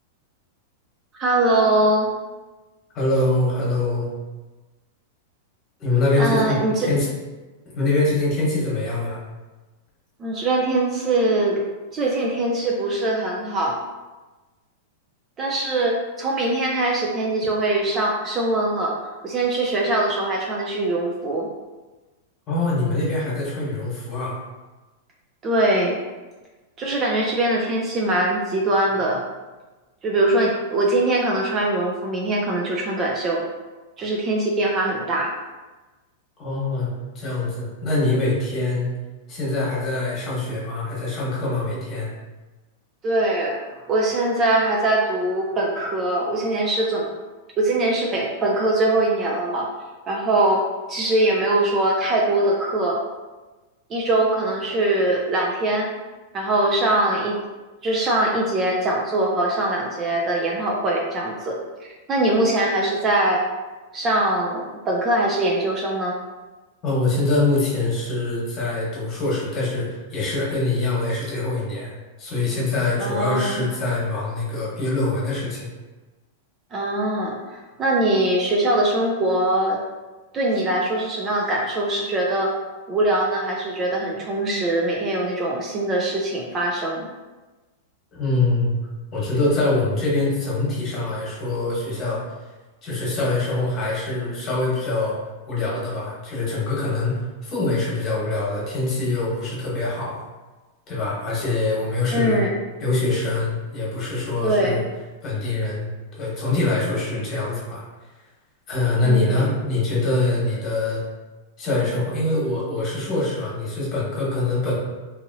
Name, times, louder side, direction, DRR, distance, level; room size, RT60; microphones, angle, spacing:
voice 1, 1.1-2.1 6.2-6.9 10.2-11.6 11.9-13.8 15.4-18.9 19.2-21.5 25.4-26.0 26.8-29.2 30.0-33.5 34.0-35.3 43.0-47.1 47.6-49.7 50.1-53.0 53.9-55.9 56.3-57.4 57.8-63.4 63.9-66.1 73.0-73.6 76.7-79.8 80.3-82.5 82.9-87.1 102.1-102.6 104.4-104.8 109.0-109.5, right 1 dB, 25° right, -2 dB, 0.4 m, -22 dB
voice 2, 2.9-4.1 5.8-7.0 7.7-9.2 22.5-24.4 36.4-38.9 39.3-42.1 66.8-71.9 72.2-75.7 88.1-88.7 89.1-92.2 92.8-95.2 95.5-100.2 100.9-102.4 102.8-104.8 105.2-105.9 106.2-107.8 108.7-111.0 111.6-114.8, left 2 dB, 30° left, -6 dB, 1.2 m, -24 dB
2.9 x 2.6 x 2.6 m, 1.2 s
supercardioid pair, 145°, 0 cm